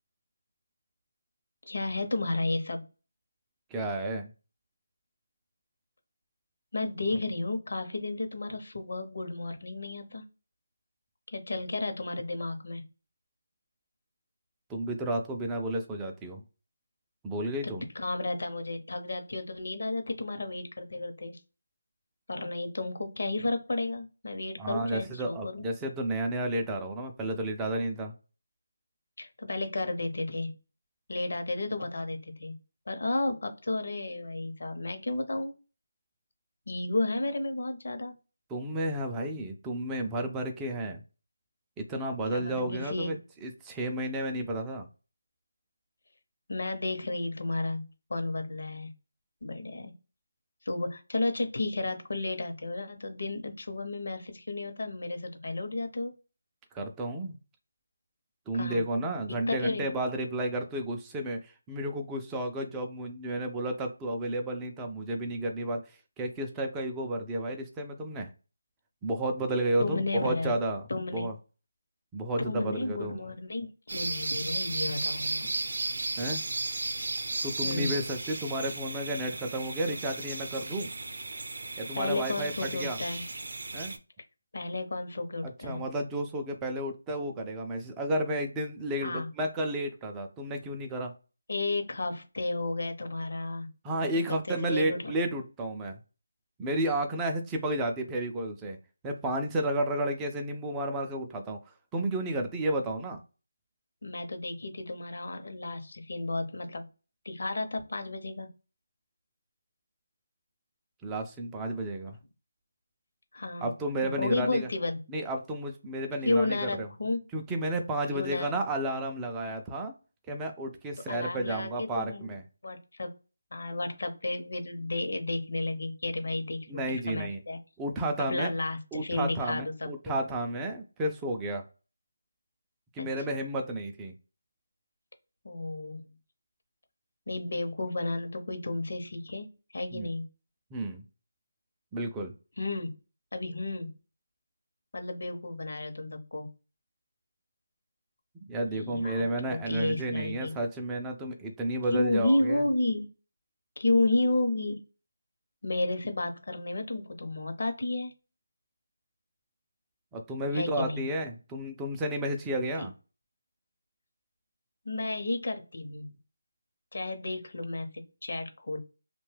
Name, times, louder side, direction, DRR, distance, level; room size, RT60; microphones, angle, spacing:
voice 1, 1.7-2.9 6.7-10.2 11.3-12.9 17.6-21.4 22.3-25.7 29.2-30.5 31.1-32.6 32.9-35.5 36.7-38.1 42.3-43.1 46.5-48.9 49.4-49.9 50.7-56.1 58.5-58.8 59.2-59.9 69.8-70.6 70.9-71.3 72.4-75.4 77.6-78.0 81.9-83.2 84.5-85.8 89.0-89.3 91.5-93.7 94.1-95.1 104.0-106.9 107.2-108.5 113.3-113.7 114.0-115.0 116.2-117.2 118.1-118.5 121.1-122.3 122.6-123.1 123.5-127.6 128.2-130.2 133.0-133.1 135.4-136.0 137.3-140.3 142.6-142.9 143.3-144.0 144.9-146.5 148.7-150.5 151.9-153.1 153.8-154.8 155.6-158.1 160.5-161.0 162.8-162.9 164.9-166.1 166.9-168.8, left 2 dB, 65° left, 6 dB, 0.7 m, -32 dB
voice 2, 3.7-4.3 14.7-16.4 17.2-17.8 24.6-28.1 38.5-41.0 41.8-43.1 43.4-44.9 56.7-57.4 58.5-65.8 66.2-68.3 69.0-70.8 71.1-71.3 72.1-73.2 76.2-76.4 77.4-80.9 81.8-83.0 83.7-84.0 85.4-91.1 93.8-96.0 96.6-98.8 99.0-101.6 101.9-103.2 111.0-112.2 113.6-114.7 115.1-116.9 117.3-119.9 120.3-122.4 126.7-127.4 127.8-128.5 128.9-131.6 132.9-134.1 139.9-140.1 140.7-141.0 141.9-142.3 148.4-152.7 160.1-162.9, right 1 dB, 10° right, 3 dB, 0.3 m, -32 dB
sound 1, 73.9-84.0, right 2 dB, 60° right, 0.5 m, -35 dB
2.6 x 2.2 x 3.2 m, 0.32 s
figure-of-eight pair, 170°, 0 cm